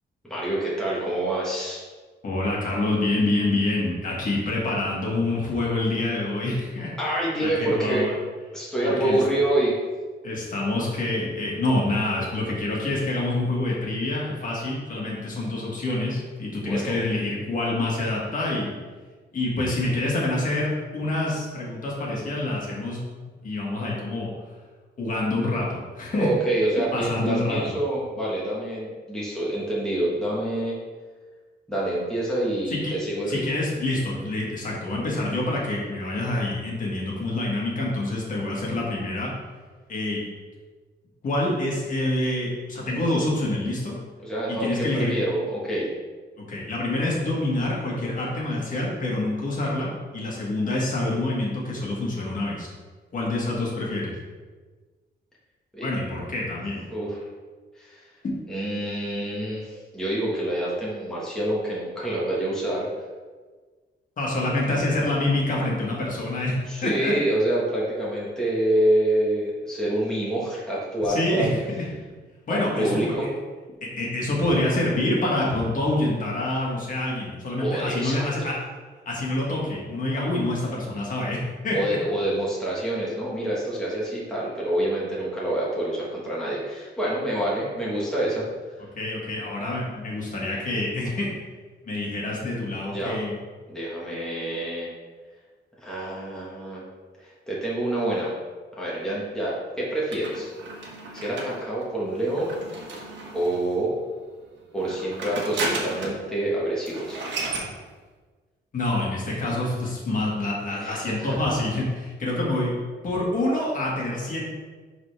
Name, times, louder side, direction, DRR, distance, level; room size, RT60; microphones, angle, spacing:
voice 1, 0.2-1.8 7.0-8.1 8.5-9.8 16.6-17.0 26.1-30.8 31.7-33.5 44.2-45.9 55.7-55.9 56.9-57.2 57.8-58.0 58.5-62.9 66.7-71.6 72.5-73.3 77.6-78.5 81.7-88.4 92.8-93.2 93.7-94.9 95.8-96.8 97.2-98.3 98.7-100.5 101.1-102.6 103.3-103.9 104.7-107.2 110.8-111.4, right 1 dB, 5° left, -6 dB, 1.4 m, -27 dB
voice 2, 2.2-6.9 7.4-8.1 8.8-9.2 10.2-18.7 19.3-23.0 23.4-24.3 25.0-26.3 26.9-27.6 32.7-32.9 33.3-39.3 39.9-40.3 41.2-44.0 44.5-45.1 46.5-52.7 53.1-54.1 55.8-56.8 58.2-58.3 64.2-67.1 71.0-71.6 72.5-73.1 74.0-78.5 79.0-81.8 89.0-91.3 91.9-93.3 108.7-112.7 113.0-114.4, left 2 dB, 45° left, -4 dB, 1.7 m, -26 dB
sound 1, 100.1-103.8 104.7-106.3 106.6-106.7 106.9-107.7, right 2 dB, 75° right, 1.3 m, -33 dB
10.5 x 4.1 x 3.3 m, 1.4 s
wide cardioid pair, 175°, 19 cm